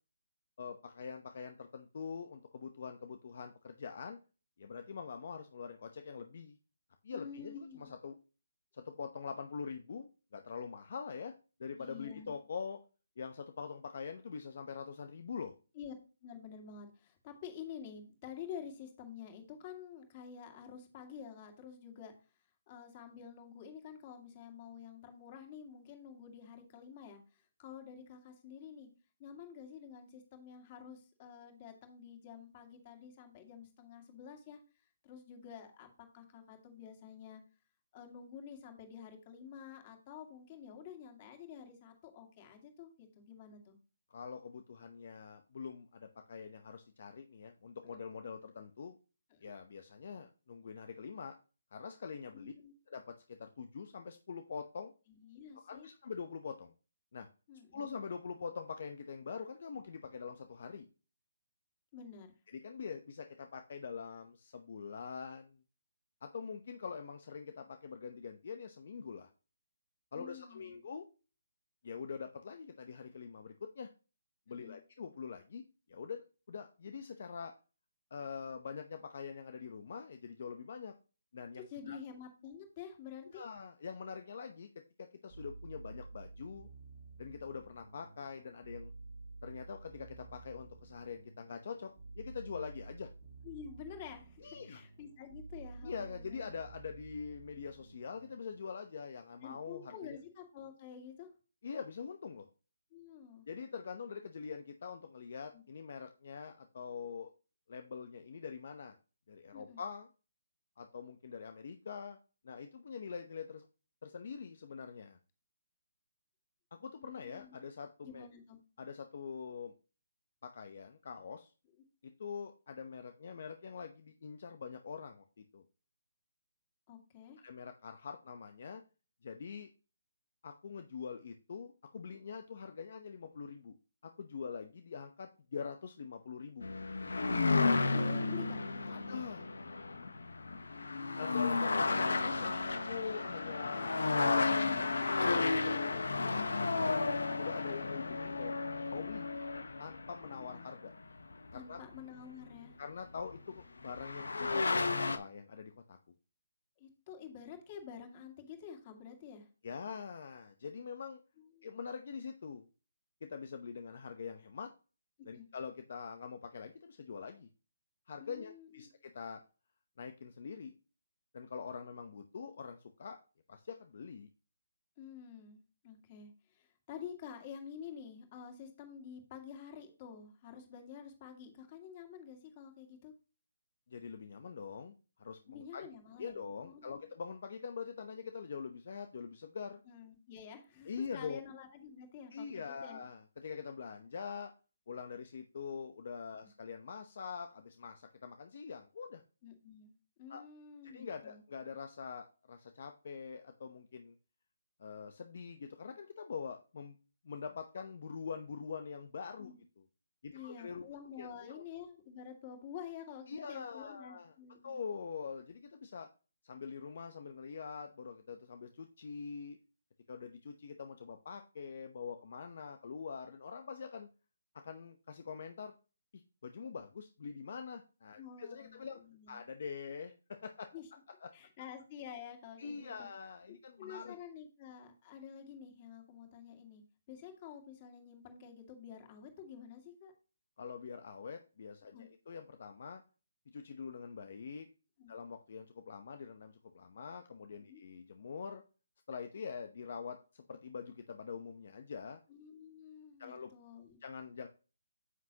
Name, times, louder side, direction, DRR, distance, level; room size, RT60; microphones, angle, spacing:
voice 1, 0.6-4.2 4.6-6.6 7.0-8.2 8.7-11.3 11.6-12.8 13.2-15.5 44.1-49.0 49.4-51.4 51.7-52.5 52.9-54.9 55.5-56.7 57.1-57.3 57.7-60.9 62.5-65.6 66.2-69.3 70.1-71.1 71.8-73.9 74.5-77.5 78.1-80.9 81.3-82.0 83.2-84.7 85.0-86.7 87.2-88.9 89.4-93.1 94.4-94.8 95.8-100.2 101.6-102.5 103.5-107.3 107.7-109.0 109.3-110.1 110.8-112.2 112.4-113.6 114.0-115.2 116.7-118.3 118.8-119.7 120.4-121.5 122.0-125.6 127.4-128.8 129.2-129.7 130.4-133.7 134.0-136.7 138.8-139.5 141.2-142.5 142.9-143.9 144.2-146.1 146.6-148.6 148.9-149.3 149.8-150.9 151.5-151.8 152.8-156.0 159.6-161.2 161.6-162.7 163.2-164.7 165.3-167.5 168.1-169.4 170.0-170.7 171.3-173.2 173.5-174.3 183.9-185.9 186.2-189.8 190.9-191.4 192.3-194.5 194.9-199.2 200.3-200.4 200.8-204.1 204.8-207.0 207.2-209.5 210.2-210.9 211.2-211.6 213.3-214.3 214.6-216.1 216.4-219.6 220.1-224.1 224.6-225.7 226.1-229.0 229.3-230.7 231.2-231.3 232.6-234.1 240.6-243.0 243.5-244.7 245.1-248.6 249.1-252.2 253.2-253.5 254.0-254.5, left 6 dB, 55° left, 7 dB, 0.8 m, -44 dB
voice 2, 7.1-7.9 11.8-12.4 15.8-15.9 16.2-22.1 22.7-28.9 29.2-34.6 35.0-37.4 37.9-43.8 49.3-49.5 52.3-52.7 55.2-55.9 57.5-57.8 61.9-62.3 70.1-70.8 74.6-74.8 81.7-83.4 93.4-96.5 99.4-101.3 102.9-103.5 105.5-105.6 109.5-109.8 117.0-117.6 118.0-118.6 126.9-127.4 137.2-139.0 140.9-141.3 150.2-150.5 151.5-152.8 156.8-159.5 161.6-161.7 165.3-165.5 168.2-168.9 175.0-183.1 185.5-187.0 189.9-193.0 199.4-199.9 200.2-201.4 209.5-209.6 210.3-214.9 228.2-229.4 230.7-230.9 231.3-233.1 233.8-236.8 237.1-240.1 241.9-242.1 245.0-245.1 247.7-247.8 252.3-254.0, left 8 dB, 30° left, 4 dB, 2.1 m, -49 dB
sound 1, 85.3-98.6, right 3 dB, 45° right, 2.1 m, -51 dB
sound 2, 136.6-152.0 153.3-153.4 153.8-155.2, left 3 dB, 85° left, 0.9 m, -33 dB
9.3 x 6.1 x 2.9 m, 0.34 s
hypercardioid pair, 160°, 0 cm